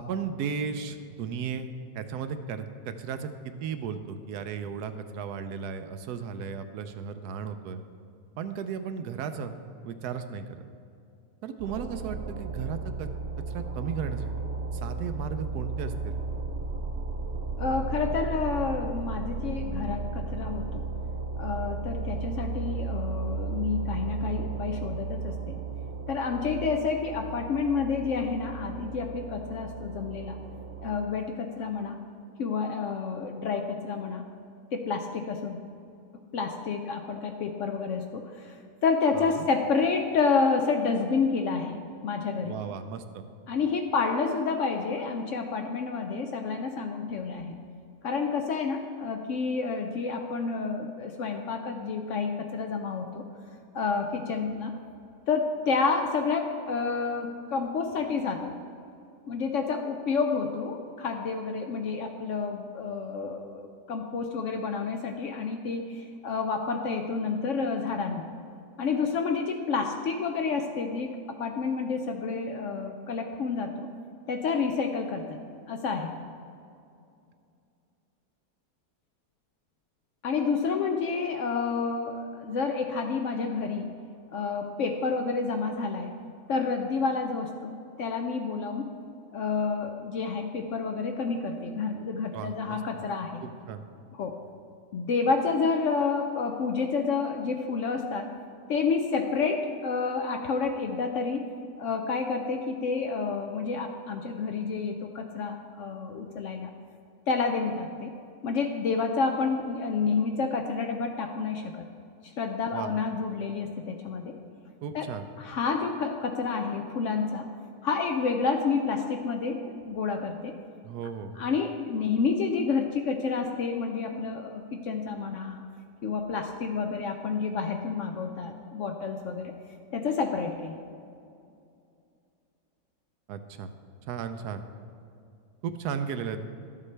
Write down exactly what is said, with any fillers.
आपण देश, दुनिये ह्याच्यामध्ये कर कचऱ्याचं कितीही बोलतो, की "अरे, एवढा कचरा वाढलेला आहे, असं झालंय, आपलं शहर घाण होतोय." पण कधी आपण घराचा विचारच नाही करत. तर तुम्हाला कसं वाटतं, की घराचा क कचरा कमी करण्यासाठी साधे मार्ग कोणते असतील? अ, खरं तर अ, माझे जे घरात कचरा होतो अ, तर त्याच्यासाठी अ, मी काही ना काही उपाय शोधतच असते. तर आमच्या इथे असं आहे, की अपार्टमेंटमध्ये जे आहे ना, आधी जे आपले कचरा असतो जमलेला अ, वेट कचरा म्हणा किंवा ड्राय कचरा म्हणा, ते प्लास्टिक असो प्लास्टिक आपण काय पेपर वगैरे असतो. तर त्याचं हां. सेपरेट अ, असं डस्टबिन केलं आहे माझ्या घरी. वाह! वाह! मस्त. आणि हे पाळलं सुद्धा पाहिजे. आमच्या अपार्टमेंटमध्ये सगळ्यांना सांगून ठेवलं आहे. कारण कसं आहे ना, अ, की अ, जी आपण अ, स्वयंपाकात जे काही कचरा जमा होतो अ, किचनला, तर त्या सगळ्या अ, कंपोस्टसाठी जातात. म्हणजे त्याचा उपयोग होतो. खाद्य वगैरे म्हणजे आपलं कंपोस्ट वगैरे बनवण्यासाठी आणि ते अ, वापरता येतो नंतर अ, झाडांना. आणि दुसरं म्हणजे जी प्लास्टिक वगैरे असते, जे अपार्टमेंटमध्ये सगळे कलेक्ट होऊन जातो, त्याचा रिसायकल करतात, असं आहे. आणि दुसरं म्हणजे अ, जर एखादी माझ्या घरी अ, पेपर वगैरे जमा झालाय, तर रद्दीवाला जो असतो, त्याला मी बोलावून अ, जे आहे पेपर वगैरे कमी करते. घर घरचा वाह! जो हा मस्त. कचरा आहे. खूप छान. हो. देवाचं जर अ, अ, पूजेचं जर जे फुलं असतात, ते मी सेपरेट अ, आठवड्यात एकदा तरी अ, काय करते, की ते अ, म्हणजे आप आमच्या घरी जे येतो कचरा अ, उचलायला, त्याला देऊन टाकते. म्हणजे देवाचा आपण अ, नेहमीचा कचरा डब्यात टाकू नाही शकत. श्रद्धा वाह! भावना जुडलेली असते त्याच्यामध्ये. खूप तर छान. हा जो क कचरा आहे फुलांचा, हा एक वेगळाच मी प्लास्टिकमध्ये गोळा करते. हो, हो, हो. आणि नेहमीची जी घरची कचरा असते म्हणजे आपलं अ, किचनचा म्हणा किंवा प्लास्टिक वगैरे आपण जे बाहेरून मागवतात, बॉटल्स वगैरे त्याचं सेपरेट केलं. अच्छा. छान, छान. खूप छान केलेलं आहे.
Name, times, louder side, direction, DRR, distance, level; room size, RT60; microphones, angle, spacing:
voice 1, 0.0-7.8 8.4-10.6 11.4-13.1 13.5-16.2 39.1-39.5 42.4-43.2 92.3-92.8 93.4-93.8 112.7-112.9 114.8-115.3 120.8-121.4 133.3-133.7 134.0-134.6 135.6-136.4, right 6 dB, 80° right, 9 dB, 1.1 m, -35 dB
sound 1, 11.6-31.0, right 4 dB, 60° right, 0.9 m, -34 dB
voice 2, 17.6-20.9 21.4-25.5 26.1-30.3 30.8-32.0 32.4-34.2 34.7-35.6 36.3-38.5 38.8-42.5 43.5-47.6 48.0-53.2 53.7-54.7 55.3-58.5 59.3-68.3 68.8-73.9 74.3-75.4 75.7-76.1 80.2-83.9 84.3-86.2 86.5-88.9 89.3-93.4 94.2-94.3 94.9-98.3 98.7-101.4 101.8-106.7 107.3-108.1 108.4-111.9 112.2-114.4 114.9-115.1 115.4-117.5 117.8-120.6 121.4-125.6 126.0-129.5 129.9-130.8, left 4 dB, 65° left, 4 dB, 0.8 m, -29 dB
12.0 x 7.4 x 3.3 m, 2.5 s
omnidirectional pair, 1.7 m